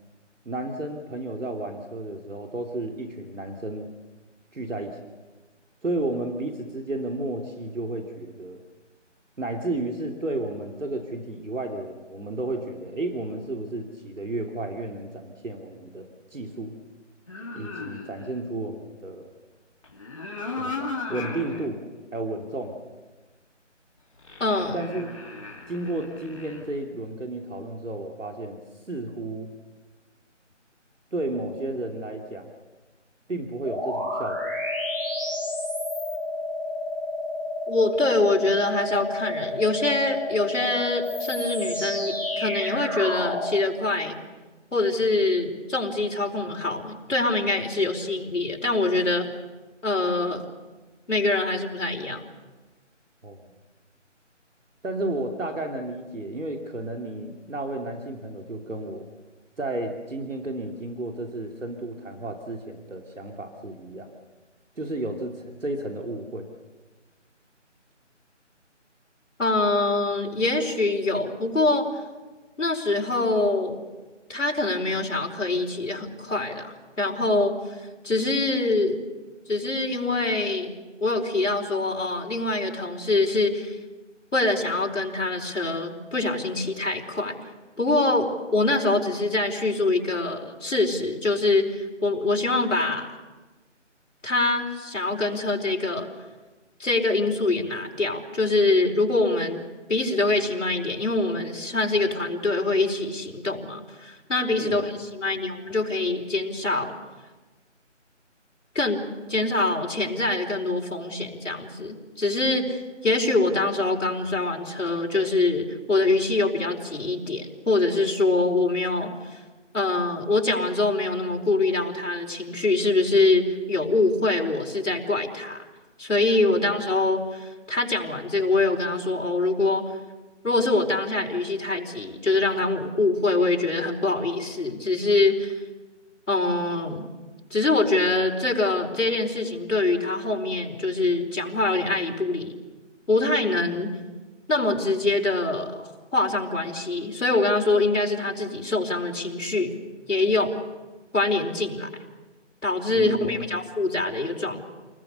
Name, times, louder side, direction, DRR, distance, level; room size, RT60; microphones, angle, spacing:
voice 1, 0.5-3.9 4.5-5.0 5.8-8.6 9.4-16.8 17.6-19.3 20.6-21.8 22.1-22.8 24.7-25.1 25.7-28.6 28.9-29.5 31.1-32.5 33.3-34.4 53.2-53.4 54.8-59.0 59.6-64.1 64.8-66.5 104.6-104.8 152.9-153.5, right 2 dB, 80° right, 2 dB, 2.8 m, -32 dB
sound 1, 17.3-18.4 19.8-21.7 22.2-22.3 24.2-26.7, left 3 dB, 25° left, 2.4 m, -36 dB
voice 2, 24.4-24.8 37.7-44.2 44.7-49.3 49.8-50.4 51.1-52.3 69.4-71.9 72.6-73.8 74.3-77.6 78.0-79.0 79.5-80.7 81.0-83.8 84.3-87.3 87.8-93.1 94.2-96.1 96.8-99.6 99.9-106.9 108.7-119.4 119.7-125.6 126.0-129.9 130.4-135.5 136.3-137.1 137.5-142.5 143.1-144.0 144.5-149.7 150.1-150.5 151.1-151.9 152.6-154.6, left 2 dB, 80° left, 0 dB, 4.7 m, -24 dB
sound 2, 33.6-43.5, left 2 dB, 15° right, 4.3 m, -30 dB
29.0 x 20.5 x 6.8 m, 1.3 s
figure-of-eight pair, 175°, 37 cm